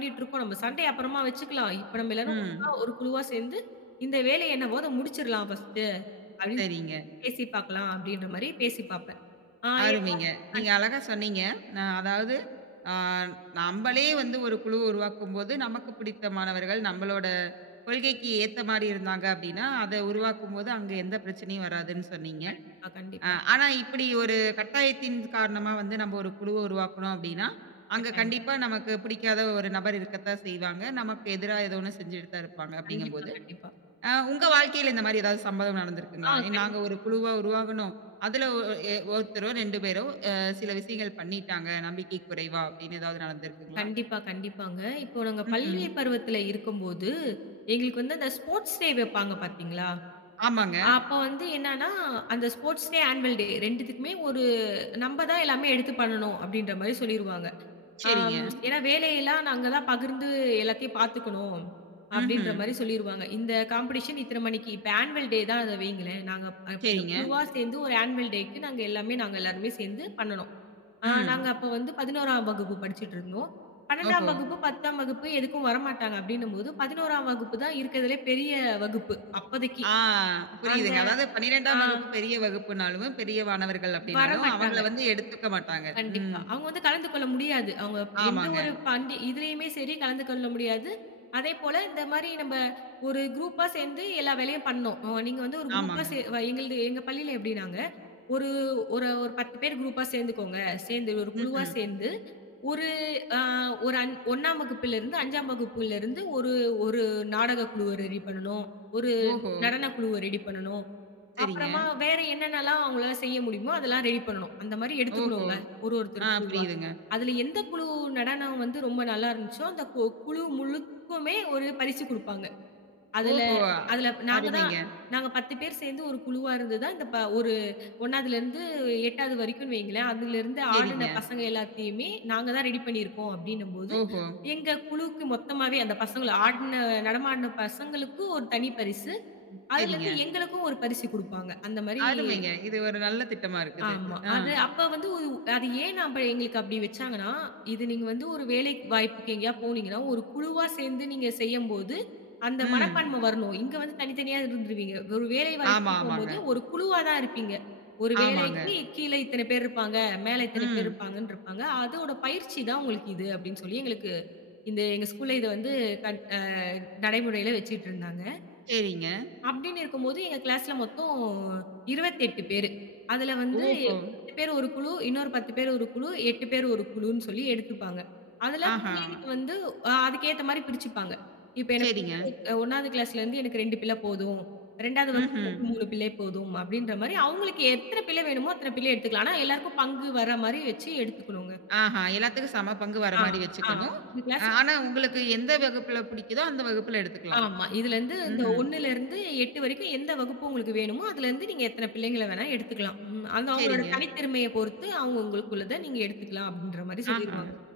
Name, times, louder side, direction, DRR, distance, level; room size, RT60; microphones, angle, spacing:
voice 1, 0.0-3.6 4.0-6.0 6.4-6.6 7.2-9.0 9.6-10.2 10.5-10.6 22.5-22.6 22.8-23.4 28.1-28.3 32.9-33.1 33.5-33.6 36.2-36.7 43.8-47.4 47.7-50.0 50.8-57.5 58.0-61.7 62.1-70.5 71.0-73.5 73.9-79.9 80.6-81.1 81.7-82.0 84.1-84.8 85.9-91.0 91.3-97.9 98.3-102.2 102.6-108.7 108.9-110.8 111.4-116.6 117.1-120.8 121.1-122.5 123.1-123.6 123.9-124.7 125.1-134.0 134.4-139.2 139.7-142.4 143.8-152.0 152.4-155.8 156.0-157.6 158.0-164.2 164.7-168.4 169.4-172.7 173.1-173.9 174.4-178.0 178.4-181.2 181.6-181.9 182.2-184.5 184.8-185.2 185.6-191.6 193.1-194.5 197.3-207.6, left 3 dB, 45° left, 9 dB, 1.0 m, -30 dB
voice 2, 2.3-2.7 6.6-7.1 9.8-12.5 12.8-17.5 17.9-22.6 23.2-27.6 27.9-33.4 34.0-37.9 38.2-43.9 45.5-45.9 50.4-50.9 58.0-58.6 62.1-62.6 66.8-67.3 71.0-71.5 74.0-74.4 79.8-86.5 88.1-88.7 95.7-96.1 101.3-101.7 109.2-109.7 111.4-111.9 115.1-115.6 116.2-117.0 123.2-123.9 124.3-124.9 130.7-131.2 133.9-134.4 139.5-140.2 142.0-144.6 152.6-153.1 155.6-156.4 158.1-158.7 160.5-161.0 168.7-169.3 173.5-174.1 178.6-179.2 181.8-182.3 185.1-185.7 191.7-194.0 194.4-197.4 198.2-198.7 203.6-204.0 207.0-207.6, right 5 dB, 55° right, 11 dB, 0.8 m, -29 dB
28.5 x 25.5 x 7.5 m, 2.8 s
head